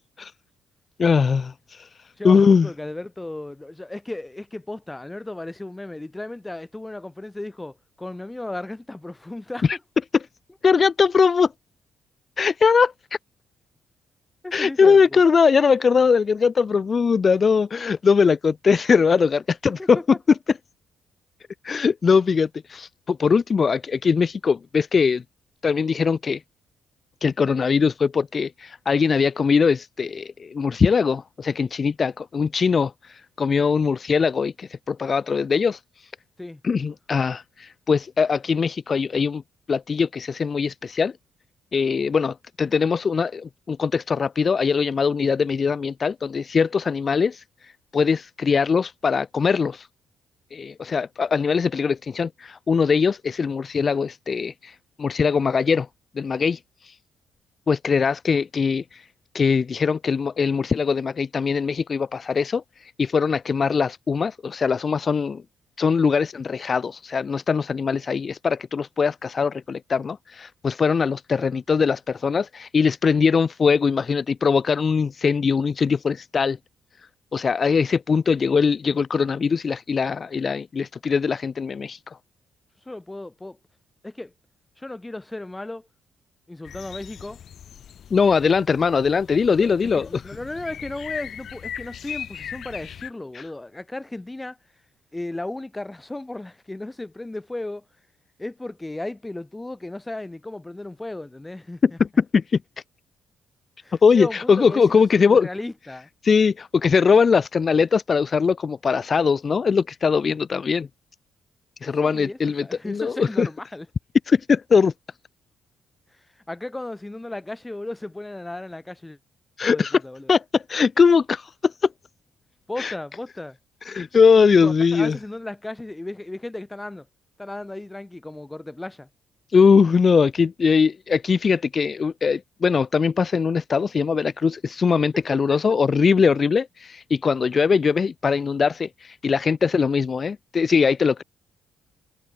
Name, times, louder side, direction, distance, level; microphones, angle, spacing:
voice 1, 1.0-1.9 2.2-2.7 9.7-9.8 10.6-11.5 12.4-12.9 14.5-20.2 21.6-25.2 25.6-26.4 27.2-35.8 36.6-39.4 39.7-41.1 41.7-47.4 47.9-49.9 50.5-55.9 56.2-56.6 56.8-56.9 57.7-59.0 59.3-62.6 63.0-65.4 65.8-76.6 77.3-82.2 88.1-90.1 93.3-93.4 101.8-101.9 102.3-102.4 104.0-105.5 106.2-110.9 111.8-113.5 114.3-114.9 119.6-120.0 120.3-121.7 122.8-122.9 123.8-125.2 129.5-141.2, left 5 dB, 40° left, 1.3 m, -21 dB
voice 2, 2.2-9.7 14.4-15.2 19.8-20.0 36.4-36.6 71.3-71.6 82.9-83.6 84.0-84.3 84.8-85.9 86.5-87.4 89.4-94.6 95.1-97.8 98.4-102.0 103.8-104.8 105.2-106.1 111.8-113.9 116.5-119.2 119.7-120.3 122.7-123.6 124.6-127.1 127.4-129.1 135.5-135.6, left 2 dB, 15° left, 2.2 m, -35 dB
sound 1, 86.6-93.1, left 9 dB, 60° left, 7.2 m, -39 dB
cardioid pair, 90°, 0 cm